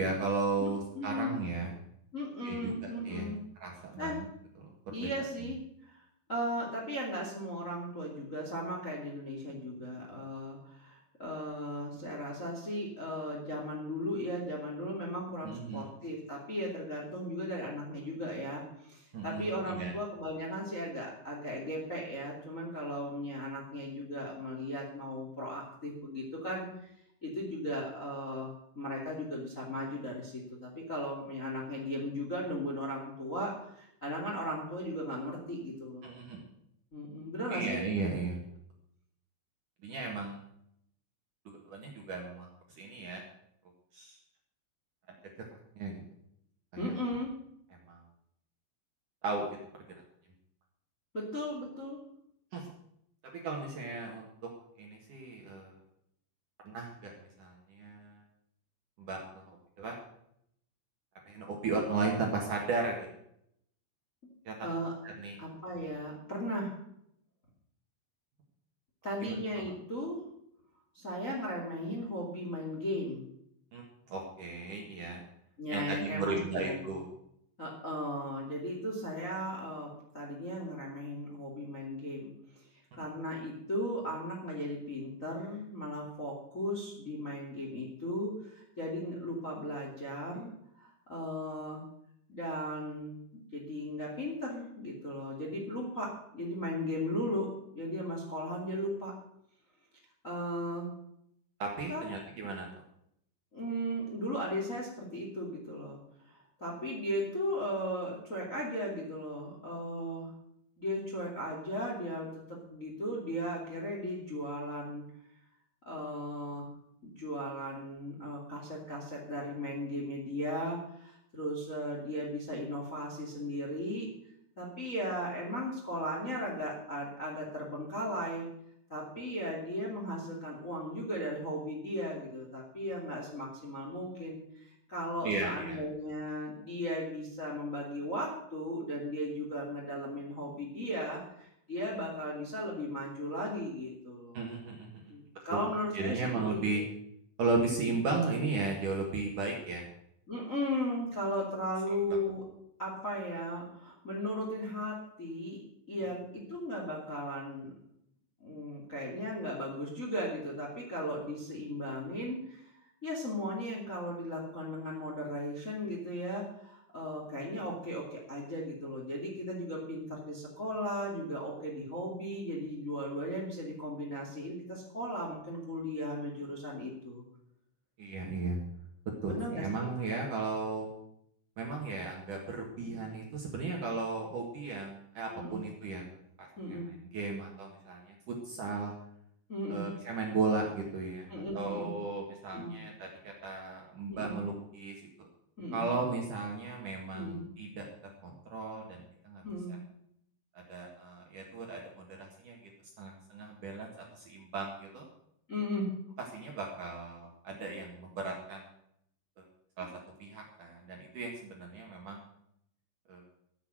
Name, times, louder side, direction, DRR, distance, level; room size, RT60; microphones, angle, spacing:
voice 1, 0.0-1.7 2.4-3.3 3.6-4.3 4.6-5.1 5.4-5.5 15.4-15.8 19.1-19.9 36.0-36.4 37.5-38.4 39.8-40.4 41.5-42.5 42.8-43.2 43.9-44.2 45.8-46.0 46.7-46.9 47.9-48.0 49.2-49.6 52.5-52.7 53.2-54.5 54.8-55.7 56.6-58.1 59.0-60.0 61.3-63.1 64.5-64.7 65.0-65.4 69.2-69.7 73.7-73.8 74.1-75.2 75.7-77.1 101.6-102.7 135.2-135.8 144.3-145.0 145.5-145.6 145.9-146.8 147.4-149.9 152.1-152.2 178.0-178.6 179.2-180.9 181.6-186.0 186.4-188.9 189.7-191.3 191.5-195.3 195.7-197.9 198.2-199.4 200.5-202.7 203.0-203.9 204.2-205.1 206.3-208.6 209.8-209.9 210.2-212.2 213.1-213.2, right 3 dB, 55° right, 0 dB, 2.7 m, -35 dB
voice 2, 0.9-1.3 2.1-3.4 4.0-4.2 4.9-6.0 6.3-26.9 27.2-36.1 36.9-37.8 46.8-47.3 51.1-52.0 64.2-64.3 64.6-64.9 65.4-66.7 69.0-70.2 70.9-73.2 75.6-76.8 77.6-82.3 83.0-90.5 90.8-91.8 92.3-99.1 100.2-100.9 101.9-102.0 103.5-106.0 106.3-110.3 110.8-115.0 115.9-116.7 117.0-124.1 124.6-128.5 128.9-144.4 145.1-146.6 150.3-152.4 152.8-155.6 155.9-157.7 158.4-162.7 163.0-177.2 179.2-179.9 182.8-183.0 185.3-185.6 186.6-186.9 189.5-189.8 191.3-191.9 192.5-192.8 194.1-194.4 195.6-195.8 197.1-197.4 199.4-199.7 205.5-205.9, equal, 25° left, -1 dB, 2.0 m, -37 dB
14.5 x 8.2 x 7.9 m, 0.73 s
omnidirectional pair, 5.5 m